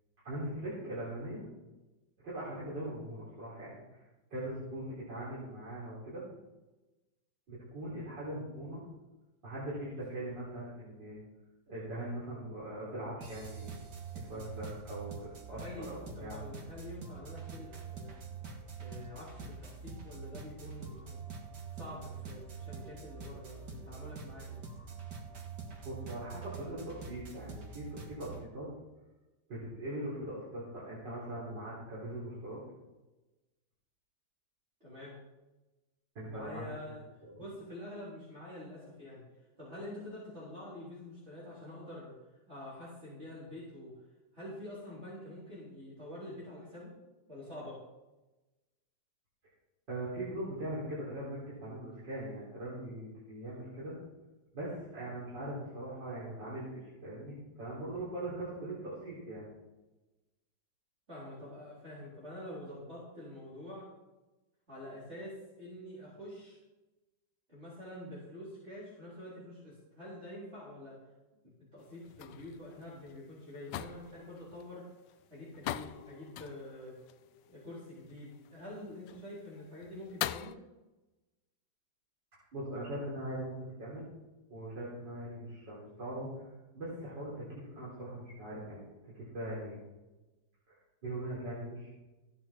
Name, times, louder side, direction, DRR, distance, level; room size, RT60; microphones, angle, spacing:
voice 1, 0.2-1.4 2.2-6.2 7.5-8.8 9.4-11.2 11.7-13.8 14.3-16.4 25.8-28.7 29.5-32.6 36.2-36.9 37.2-37.4 49.9-54.0 54.5-59.5 82.5-84.0 84.5-86.5 86.7-89.8 90.7-91.9, right 1 dB, 85° right, -9 dB, 4.4 m, -41 dB
sound 1, 13.2-28.4, right 5 dB, 65° right, 2.4 m, -45 dB
voice 2, 15.5-18.1 18.8-21.3 21.7-24.6 34.8-35.2 36.3-37.0 37.4-39.2 39.6-42.1 42.5-43.9 44.3-46.9 47.3-47.8 61.1-63.9 64.7-66.6 67.5-71.0 71.7-74.8 75.3-77.0 77.5-80.6, left 1 dB, 35° right, -9 dB, 4.4 m, -46 dB
sound 2, 71.8-80.5, left 12 dB, 85° left, 1.2 m, -44 dB
15.5 x 8.8 x 4.4 m, 1.1 s
omnidirectional pair, 1.9 m